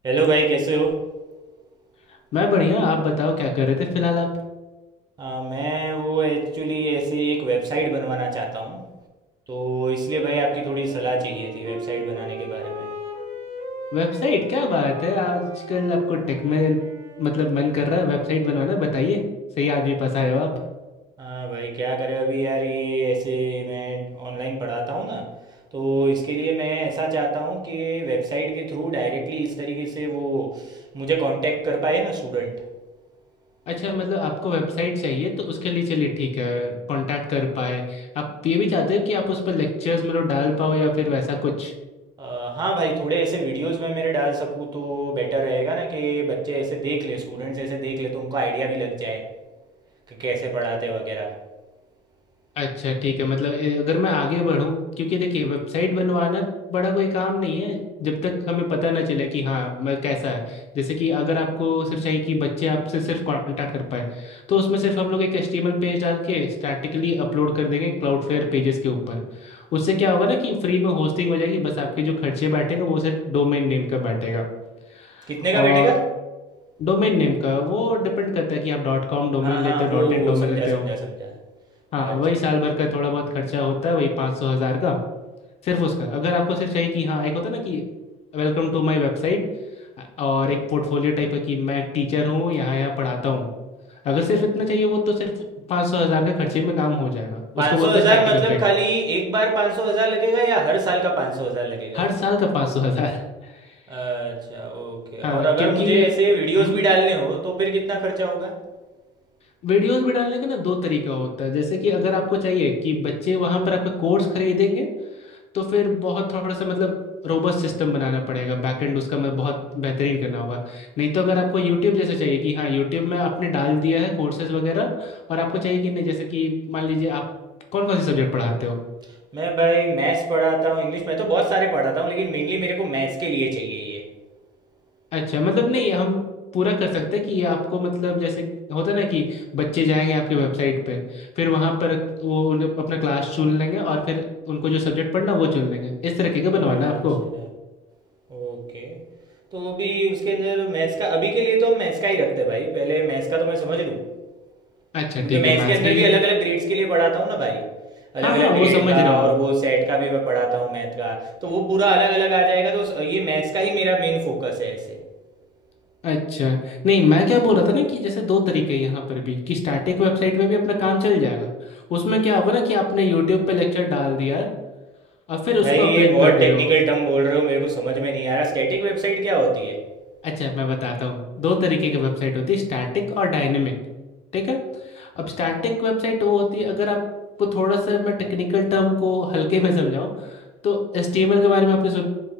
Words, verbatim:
Hello भाई, कैसे हो? मैं बढ़िया। आप बताओ क्या कर रहे थे फिलहाल आप। आ, मैं वो एक्चुअली ऐसे एक वेबसाइट बनवाना चाहता हूँ। तो इसलिए भाई आपकी थोड़ी सलाह चाहिए थी वेबसाइट बनाने के बारे में। वेबसाइट क्या बात है, आजकल आपको टेक में मतलब मन कर रहा है वेबसाइट बनवाना। बताइए, सही आदमी पास आए हो आप। हाँ भाई, क्या करें अभी यार, ये ऐसे मैं ऑनलाइन पढ़ाता हूँ ना। तो इसके लिए मैं ऐसा चाहता हूँ कि वेबसाइट के थ्रू डायरेक्टली इस तरीके से वो मुझे कांटेक्ट कर पाए ना स्टूडेंट। अच्छा, मतलब आपको वेबसाइट चाहिए तो उसके लिए चलिए ठीक है, कांटेक्ट कर पाए। आप ये भी चाहते हो कि आप उस पर लेक्चर्स मतलब डाल पाओ या फिर वैसा कुछ। हाँ भाई, थोड़े ऐसे वीडियोस में मेरे डाल सकूँ तो बेटर रहेगा ना, कि बच्चे ऐसे देख ले, स्टूडेंट्स ऐसे देख ले तो उनको आइडिया भी लग जाए कि कैसे पढ़ाते वगैरह। अच्छा ठीक है, मतलब ए, अगर मैं आगे बढ़ूं, क्योंकि देखिए वेबसाइट बनवाना बड़ा कोई काम नहीं है जब तक हमें पता ना चले कि हाँ मैं कैसा है। जैसे कि अगर आपको सिर्फ चाहिए कि बच्चे आपसे सिर्फ कांटेक्ट कर पाए, तो उसमें सिर्फ हम लोग एक एचटीएमएल पेज डाल के स्टैटिकली अपलोड कर देंगे क्लाउडफ्लेयर पेजेस के ऊपर। उससे क्या होगा ना कि फ्री में होस्टिंग हो जाएगी, बस आपके जो खर्चे बैठेगा वो सिर्फ डोमेन नेम का बैठेगा। कितने का बैठेगा? और डोमेन नेम का वो डिपेंड करता है कि आप डॉट कॉम हाँ डोमेन हाँ, लेते हो, वो डॉट नेट वो डोमेन समझा लेते हो। समझा समझा। हाँ, वही अच्छा। साल भर का थोड़ा बहुत खर्चा होता है, वही पाँच सौ हज़ार का सिर्फ उसका। अगर आपको सिर्फ चाहिए कि हाँ, एक होता है ना कि वेलकम टू माय वेबसाइट और एक पोर्टफोलियो टाइप है कि मैं टीचर हूँ, यहाँ यहाँ पढ़ाता हूँ, अगर सिर्फ इतना चाहिए वो तो सिर्फ पाँच सौ हज़ार का खर्चे में काम हो जाएगा। उसको पाँच सौ बोलते हैं हजार स्टैटिक मतलब वेबसाइट। खाली एक बार पाँच सौ हजार लगेगा या हर साल का पाँच सौ हजार लगेगा? हर साल का पाँच सौ हज़ार। अच्छा, ओके। और हाँ, अगर क्योंकि मुझे ऐसे वीडियोस भी डालने हो तो फिर कितना खर्चा होगा? वीडियोस भी डालने का ना दो तरीका होता है। जैसे कि अगर आपको चाहिए कि बच्चे वहाँ पर आपका कोर्स खरीदेंगे, तो फिर बहुत थोड़ा सा मतलब रोबस्ट सिस्टम बनाना पड़ेगा, बैकएंड उसका मैं बहुत बेहतरीन करना होगा। नहीं तो अगर आपको यूट्यूब जैसे चाहिए कि हाँ यूट्यूब में आपने डाल दिया है कोर्सेज वगैरह, और आपको चाहिए कि नहीं, जैसे कि मान लीजिए आप कौन कौन से सब्जेक्ट पढ़ाते हो। मैं भाई मैथ्स पढ़ाता हूँ, इंग्लिश में तो बहुत सारे पढ़ाता हूँ, लेकिन मेनली मेरे को मैथ्स के लिए चाहिए ये। अच्छा, मतलब नहीं, हम पूरा कर सकते हैं कि ये आपको मतलब जैसे होता है ना कि बच्चे जाएंगे आपके वेबसाइट पे, फिर वहाँ पर वो उन्हें अपना क्लास चुन लेंगे और फिर उनको जो सब्जेक्ट पढ़ना वो चुन लेंगे, इस तरीके का बनवाना है आपको। अच्छा, ओके। तो अभी उसके अंदर मैथ्स का, अभी के लिए तो हम मैथ्स का ही रखते हैं भाई, पहले मैथ्स का तो मैं समझ लूँ। अच्छा क्योंकि ठीक है, मैथ्स के मैथ्स के अंदर भी लिए। अलग अलग ग्रेड्स के लिए पढ़ाता हूँ ना भाई, हाँ अलग हाँ, अलग वो ग्रेड समझ का, रहा और हूँ। वो सेट का भी मैं पढ़ाता हूँ मैथ का। तो वो पूरा अलग अलग आ जाएगा, तो ये मैथ्स का ही मेरा मेन फोकस है ऐसे। अच्छा, नहीं मैं क्या बोल रहा था ना कि जैसे दो तरीके हैं यहाँ पर भी, कि स्टैटिक वेबसाइट में भी अपना काम चल जाएगा। उसमें क्या होगा ना कि आपने यूट्यूब पे लेक्चर डाल दिया है और फिर भाई उसको ये अपलोड बहुत कर दे रहे हो। टेक्निकल टर्म बोल रहे हो, मेरे को समझ में नहीं आ रहा, स्टैटिक वेबसाइट क्या होती है? अच्छा मैं बताता हूँ, दो तरीके की वेबसाइट होती है, स्टैटिक और डायनेमिक। ठीक है। अब स्टैटिक वेबसाइट वो होती है, अगर आपको थोड़ा सा मैं टेक्निकल टर्म को हल्के में समझाऊँ, तो एच टी एम एल के बारे में आपने सुन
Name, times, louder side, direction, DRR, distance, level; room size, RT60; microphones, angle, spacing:
voice 1, 0.0-1.0 5.2-8.8 9.5-12.9 21.2-25.3 25.7-30.6 30.9-32.5 42.2-49.2 50.2-51.3 75.3-76.0 79.4-81.3 82.0-82.1 97.6-102.0 103.9-108.5 129.3-134.0 146.5-147.0 148.3-149.0 149.5-154.0 155.2-157.7 158.1-165.0 175.6-179.8, right 3 dB, 25° right, 2 dB, 0.5 m, -23 dB
voice 2, 2.3-4.3 13.9-16.8 17.2-19.2 19.6-20.5 33.7-41.7 52.6-56.4 56.7-74.5 75.0-75.9 76.8-80.9 81.9-85.0 85.6-87.8 88.3-89.4 90.2-93.5 94.0-95.3 95.7-98.6 101.9-103.2 104.0-104.1 105.2-106.1 106.6-106.8 109.6-114.9 115.2-116.9 117.2-127.2 127.7-128.8 135.1-136.2 136.5-138.4 138.7-147.2 154.9-156.1 158.2-159.3 166.0-174.5 175.3-176.6 180.2-183.7 184.3-184.6 184.9-187.0 187.4-192.0, left 4 dB, 40° left, 3 dB, 0.4 m, -22 dB
Wind instrument woodwind instrument, 10.0-18.0, equal, 85° right, 0.8 m, -35 dB
3.6 x 2.1 x 3.3 m, 1.1 s
cardioid pair, 145°, 16 cm